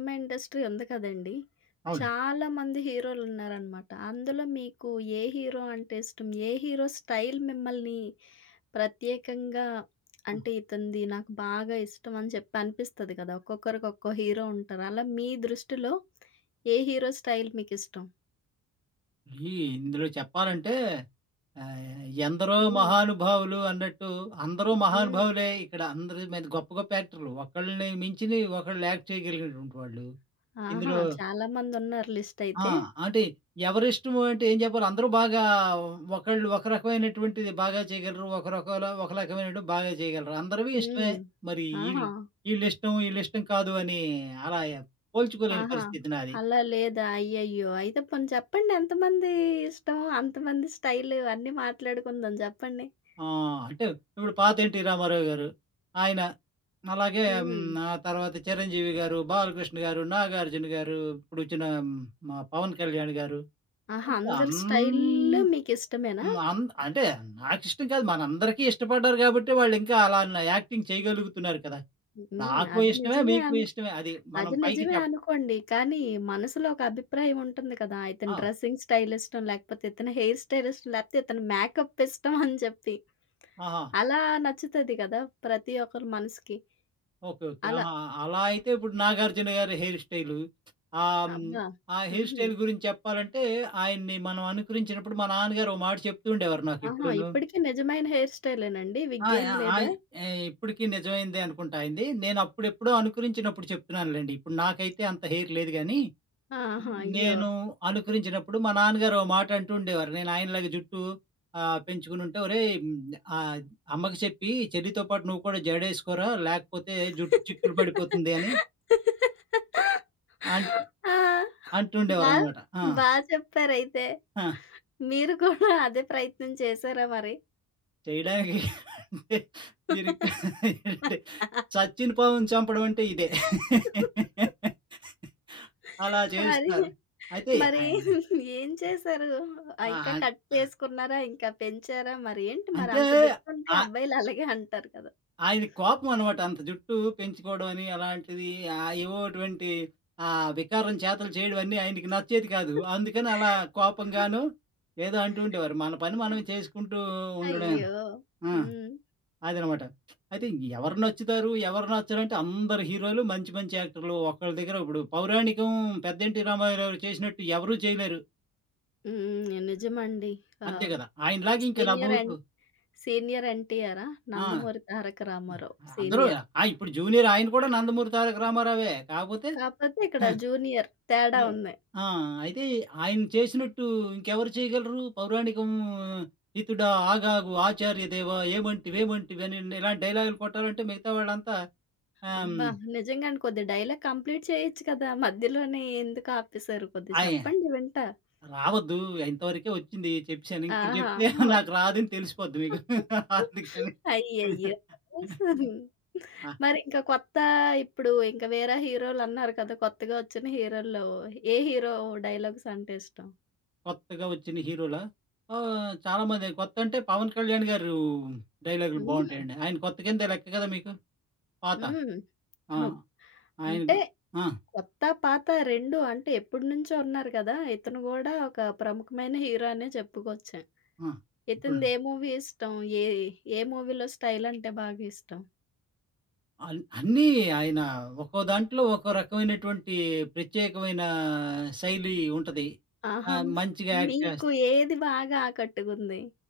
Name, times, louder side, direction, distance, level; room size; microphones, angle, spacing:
voice 1, 0.0-1.4 2.0-8.1 8.4-9.8 10.2-16.0 16.6-18.1 22.6-22.9 24.9-25.3 30.6-32.8 40.8-41.3 41.7-42.3 45.5-46.0 46.3-52.9 57.3-57.8 63.9-66.4 72.2-73.6 74.3-83.0 83.9-86.6 87.6-87.9 91.3-91.7 92.1-92.5 96.8-100.0 106.5-107.5 117.3-117.4 118.4-118.6 118.9-120.0 120.4-121.7 122.2-122.5 122.8-124.2 125.0-127.4 131.5-131.6 133.3-133.6 135.8-136.9 137.2-145.1 153.3-153.6 156.3-156.4 157.4-158.2 158.5-159.0 169.0-170.9 171.8-172.3 173.0-175.7 176.0-176.3 179.6-181.8 192.4-198.1 200.7-201.6 203.4-204.8 205.1-205.9 206.1-213.3 218.9-219.4 221.8-222.2 222.7-222.9 223.7-224.1 224.7-230.6 231.5-235.5 243.0-243.6 243.9-246.3, left 7 dB, 35° left, 0.5 m, -29 dB
voice 2, 19.3-21.0 21.6-30.1 30.7-31.2 32.5-41.2 41.4-42.1 42.5-44.8 45.1-46.4 53.2-55.5 55.9-56.3 56.8-63.4 64.2-65.5 66.2-71.8 72.4-75.0 78.3-78.4 83.6-83.9 87.2-90.5 90.9-91.6 91.9-97.4 99.2-106.1 106.8-111.2 111.5-117.3 117.6-118.6 120.4-120.7 121.7-123.0 124.4-124.5 128.1-131.4 131.7-134.0 134.4-134.7 135.0-135.1 135.5-135.7 136.0-136.9 137.3-138.0 139.9-140.2 140.5-140.6 142.7-143.4 143.7-143.9 145.4-149.9 150.2-154.5 155.0-157.8 158.4-158.7 159.4-159.9 160.3-168.2 170.6-172.4 174.3-174.7 175.5-179.6 180.2-180.3 181.3-181.5 181.9-186.3 186.5-191.7 192.2-192.7 197.1-197.5 198.4-203.9 204.4-204.6 205.2-205.4 206.4-206.5 213.9-215.1 215.5-221.0 221.6-221.9 222.7-223.0 223.6-223.9 224.3-224.6 231.0-231.2 231.7-231.8 236.6-242.8 243.2-244.4, right 2 dB, 15° right, 0.8 m, -28 dB
2.2 x 2.0 x 3.1 m
cardioid pair, 125°, 35 cm